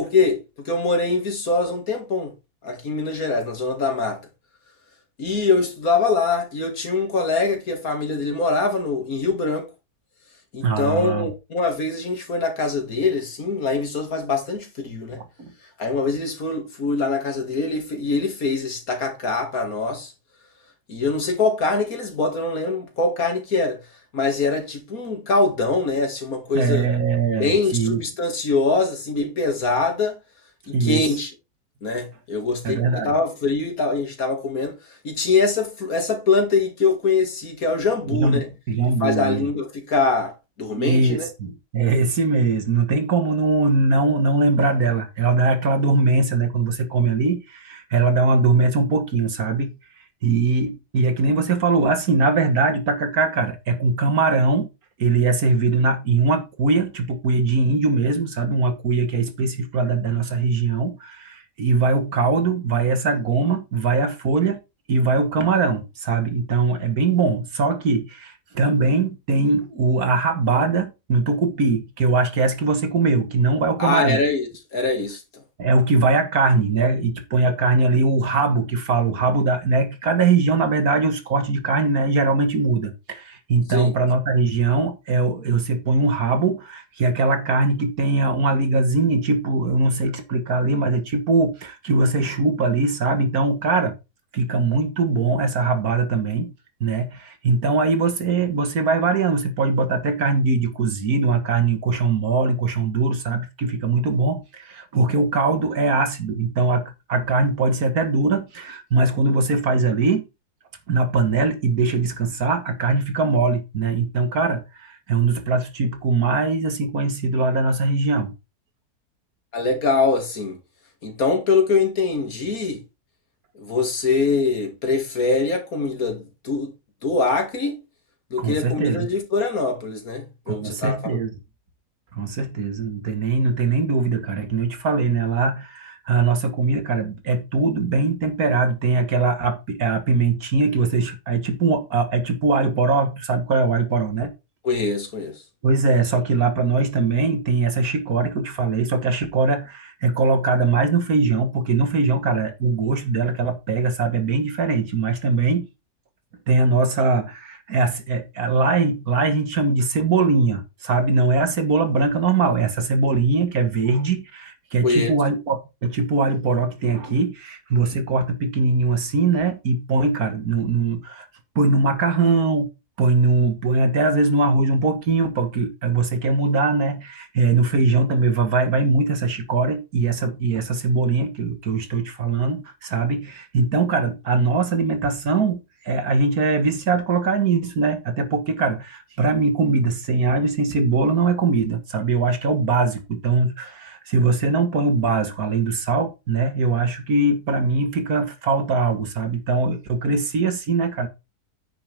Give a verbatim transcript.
Por quê? Porque eu morei em Viçosa um tempão, aqui em Minas Gerais, na Zona da Mata. E eu estudava lá, e eu tinha um colega que a família dele morava no, em Rio Branco. Então, ah. uma vez a gente foi na casa dele, assim, lá em Viçosa faz bastante frio, né? Aí uma vez eles foram, fui lá na casa dele ele, e ele fez esse tacacá pra nós. E eu não sei qual carne que eles botam, eu não lembro qual carne que era. Mas era tipo um caldão, né? Assim, uma coisa é, bem sim. substanciosa, assim, bem pesada e Isso. quente, né? Eu gostei, é porque tava frio e tava, a gente tava comendo. E tinha essa, essa planta aí que eu conheci, que é o jambu, jambu né? Jambu. Que faz a língua ficar dormente, Esse, né? É esse mesmo. Não tem como não, não, não lembrar dela. Ela dá aquela dormência, né? Quando você come ali, ela dá uma dormência um pouquinho, sabe? E, e é que nem você falou, assim, na verdade, o tacacá, cara, é com camarão, ele é servido na, em uma cuia, tipo cuia de índio mesmo, sabe? Uma cuia que é específica da, da nossa região, e vai o caldo, vai essa goma, vai a folha e vai o camarão, sabe? Então, é bem bom, só que também tem o, a rabada no tucupi, que eu acho que é essa que você comeu, que não vai o camarão. Ah, era isso, era isso, então. É o que vai a carne, né? E que põe a carne ali, o rabo que fala, o rabo da, né? Que cada região, na verdade, os cortes de carne, né? Geralmente muda. Então, para nossa região, é, você põe um rabo, que é aquela carne que tem uma ligazinha, tipo, eu não sei te explicar ali, mas é tipo que você chupa ali, sabe? Então, cara, fica muito bom essa rabada também, né? Então, aí você, você vai variando. Você pode botar até carne de, de cozido, uma carne em colchão mole, em colchão duro, sabe? Que fica muito bom. Porque o caldo é ácido, então a, a carne pode ser até dura, mas quando você faz ali na panela e deixa descansar, a carne fica mole, né? Então, cara, é um dos pratos típicos mais, assim, conhecido lá da nossa região. Ah, legal, assim. Então, pelo que eu entendi, você prefere a comida do, do Acre do Com que a comida certeza, de Florianópolis, né? Pelo com que você tava falando. certeza. Com certeza, não tem nem, não tem nem dúvida, cara. É que nem eu te falei, né? Lá a nossa comida, cara, é tudo bem temperado. Tem aquela a, pi- a pimentinha que vocês. É tipo, um- a- é tipo o alho poró, tu sabe qual é o alho poró, né? Conheço, conheço. Pois é, só que lá para nós também tem essa chicória que eu te falei, só que a chicória é colocada mais no feijão, porque no feijão, cara, o gosto dela que ela pega, sabe, é bem diferente, mas também tem a nossa. É, a- é- é- lá, lá a gente chama de cebolinha, sabe? Não é a cebola branca normal, é essa cebolinha que é verde, que é tipo o Conheço. alho, po- é tipo o alho poró que tem aqui. Você corta pequenininho assim, né? E põe, cara, no, no- põe no macarrão, põe no, põe até às vezes no arroz um pouquinho, porque você quer mudar, né? É, no feijão também va- vai, vai muito essa chicória e essa, e essa cebolinha que, eu- que eu estou te falando, sabe? Então, cara, a nossa alimentação, é, a gente é viciado em colocar nisso, né? Até porque, cara, para mim, comida sem alho e sem cebola não é comida, sabe? Eu acho que é o básico. Então, se você não põe o básico além do sal, né? Eu acho que para mim fica falta algo, sabe? Então, eu cresci assim, né, cara?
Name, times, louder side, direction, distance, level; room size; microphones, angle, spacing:
voice 1, 0.0-2.3 2.6-4.2 5.2-9.7 10.5-15.2 15.8-20.1 20.9-23.8 24.1-26.9 27.4-30.2 30.7-31.3 31.8-38.5 39.0-41.3 73.8-75.2 83.7-84.0 119.5-120.6 121.0-122.8 123.6-126.7 127.0-127.8 128.3-131.2 144.6-145.4 164.8-165.1, left 3 dB, 65° left, 2.7 m, -23 dB
voice 2, 10.6-11.3 15.1-15.5 26.5-28.0 30.7-31.0 32.6-33.1 38.1-39.5 40.7-49.7 50.2-54.7 55.0-64.6 64.9-74.2 75.6-94.0 94.3-96.5 96.8-110.3 110.9-118.3 128.4-129.1 130.5-131.3 132.1-144.3 145.6-155.7 156.5-171.3 171.6-172.7 173.0-201.1, right 3 dB, 70° right, 2.0 m, -21 dB
9.5 x 6.8 x 3.5 m
omnidirectional pair, 1.6 m